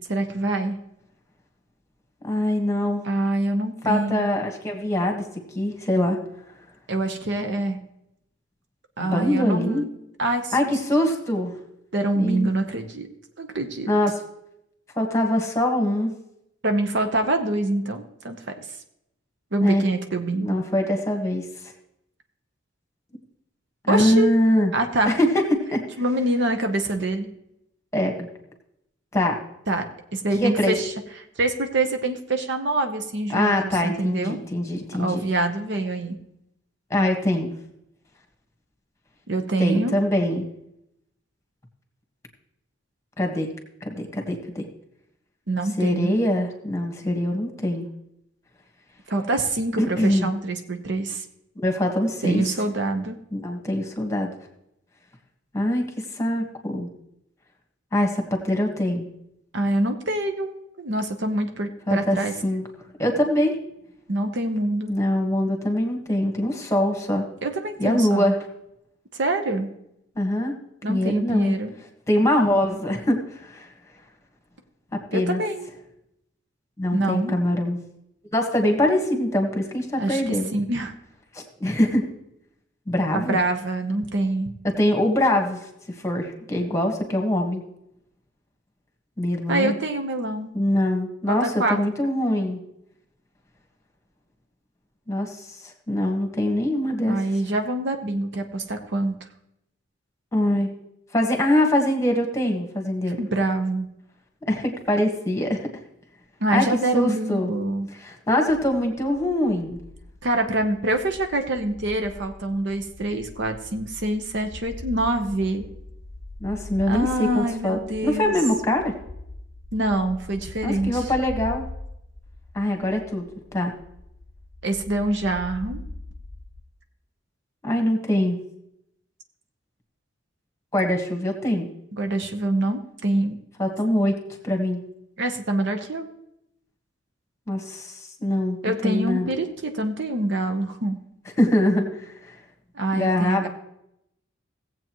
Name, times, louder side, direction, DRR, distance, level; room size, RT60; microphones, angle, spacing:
voice 1, 0.1-0.8 3.0-4.3 6.9-7.8 9.0-9.9 10.2-10.7 11.9-13.1 13.4-13.9 16.6-18.5 19.5-20.6 23.9-24.3 24.7-25.2 26.0-27.3 29.7-29.8 30.1-30.9 31.4-34.4 35.0-36.2 39.3-40.0 45.5-46.2 49.1-51.2 52.2-53.2 59.5-62.3 64.1-65.0 67.4-68.3 69.1-69.7 70.8-71.7 75.1-75.7 76.9-77.4 80.0-80.2 80.5-80.9 83.1-84.5 89.5-90.5 91.3-91.8 97.1-99.1 103.1-103.9 106.4-107.9 110.2-115.7 116.9-118.3 119.7-121.0 124.6-125.8 132.0-133.4 135.2-136.0 138.6-141.0 142.7-143.5, right 2 dB, 65° right, 6 dB, 0.9 m, -25 dB
voice 2, 2.2-3.0 3.8-5.2 5.5-6.2 9.0-9.8 10.5-11.5 12.1-12.5 13.8-14.2 15.0-16.1 19.6-19.8 20.4-21.4 23.8-24.7 25.0-25.4 25.7-25.8 27.9-28.3 29.1-29.4 30.3-30.7 33.3-35.2 36.9-37.5 39.6-40.4 43.2-43.5 43.8-44.6 45.8-47.9 49.8-50.3 51.5-52.4 53.3-54.3 55.5-55.8 56.1-56.9 57.9-59.1 61.9-62.6 63.0-63.6 64.9-67.2 67.8-68.4 70.1-70.5 70.9-71.5 72.1-73.7 74.9-75.4 76.8-77.8 78.3-80.5 81.3-82.0 82.9-83.4 84.6-85.6 86.0-87.6 89.2-89.8 90.5-92.6 95.1-95.5 95.9-97.2 100.3-100.7 101.1-103.2 104.4-105.7 106.5-106.6 106.9-107.5 108.0-109.8 116.4-118.9 120.6-121.6 122.5-123.3 123.5-123.7 127.6-128.4 130.7-131.7 133.6-134.2 134.4-134.8 137.5-139.3 141.4-142.3 142.9-143.5, left 1 dB, 15° left, 2 dB, 1.5 m, -23 dB
sound 1, 108.5-126.7, left 2 dB, 40° left, 0.8 m, -41 dB
17.5 x 7.7 x 3.1 m, 0.79 s
head